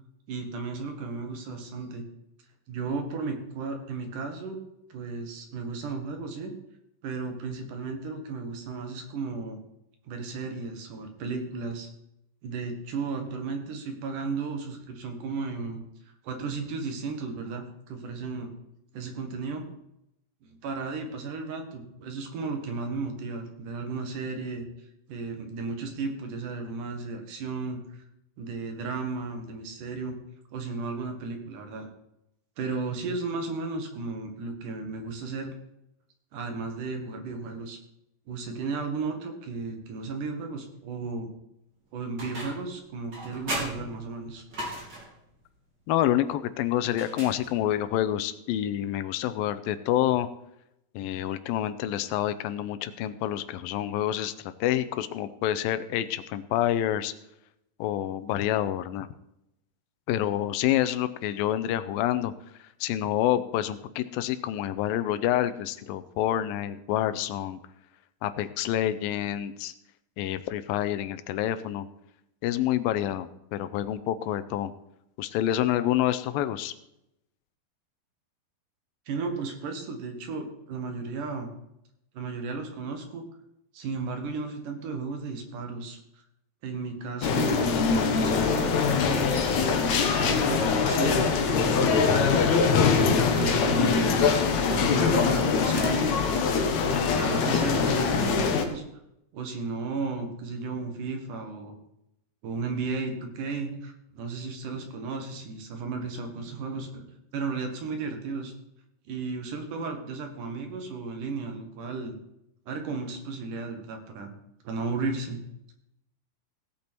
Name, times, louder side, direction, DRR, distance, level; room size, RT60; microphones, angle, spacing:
voice 1, 0.3-2.0 2.7-4.6 4.9-6.5 7.0-9.6 10.1-11.9 12.4-18.5 18.9-19.6 20.4-24.7 25.1-28.0 28.4-30.2 30.5-31.9 32.6-35.6 36.3-37.8 38.3-41.3 41.9-44.4 79.1-81.5 82.1-83.2 83.7-86.0 86.6-89.5 90.2-91.3 91.6-94.2 94.7-96.1 96.7-98.8 99.3-101.8 102.4-107.1 107.3-108.5 109.1-112.2 112.7-114.3 114.6-115.4, right 4 dB, 65° right, 4 dB, 3.0 m, -34 dB
sound 1, 42.2-42.7 43.1-45.2 46.9-47.8, right 1 dB, 30° right, 3.8 m, -37 dB
voice 2, 45.9-50.3 50.9-57.1 57.8-59.1 60.1-62.3 62.8-67.6 68.2-69.7 70.2-71.9 72.4-74.7 75.2-76.7, left 12 dB, 90° left, 13 dB, 2.4 m, -28 dB
sound 2, 87.2-98.6, left 5 dB, 60° left, 2.3 m, -23 dB
17.0 x 8.5 x 4.5 m, 0.82 s
omnidirectional pair, 4.1 m